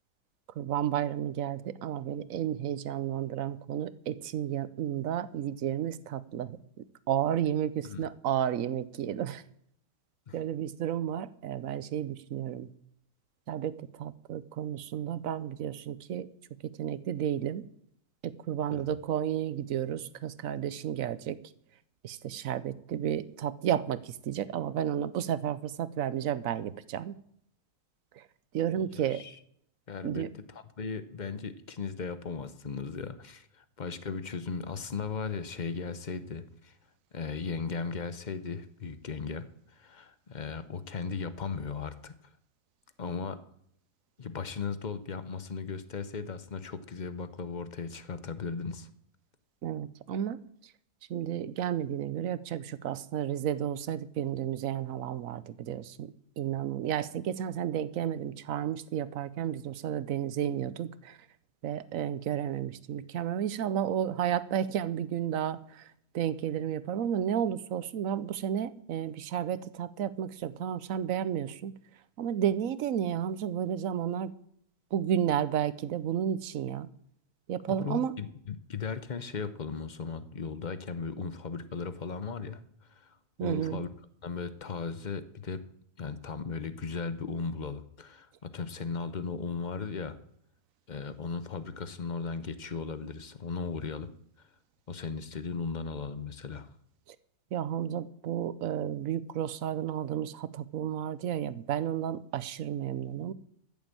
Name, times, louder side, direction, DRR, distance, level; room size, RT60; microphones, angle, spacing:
voice 1, 0.6-6.6 7.1-9.4 10.3-12.7 13.5-16.3 16.6-17.6 18.2-21.4 22.0-27.2 28.2-28.3 28.5-29.2 30.0-30.3 49.6-50.4 51.1-61.2 61.6-65.9 66.1-71.7 72.2-74.3 74.9-76.9 77.5-78.2 83.4-83.8 97.1-97.2 97.5-103.3, right 10 dB, 65° right, 16 dB, 1.1 m, -32 dB
voice 2, 28.7-29.4 29.9-36.7 37.1-42.1 43.0-43.4 44.2-48.9 77.7-83.9 84.2-85.7 86.0-90.2 90.9-94.1 94.9-96.7, left 5 dB, 40° left, 13 dB, 0.8 m, -37 dB
14.0 x 7.2 x 7.6 m, 0.68 s
omnidirectional pair, 1.6 m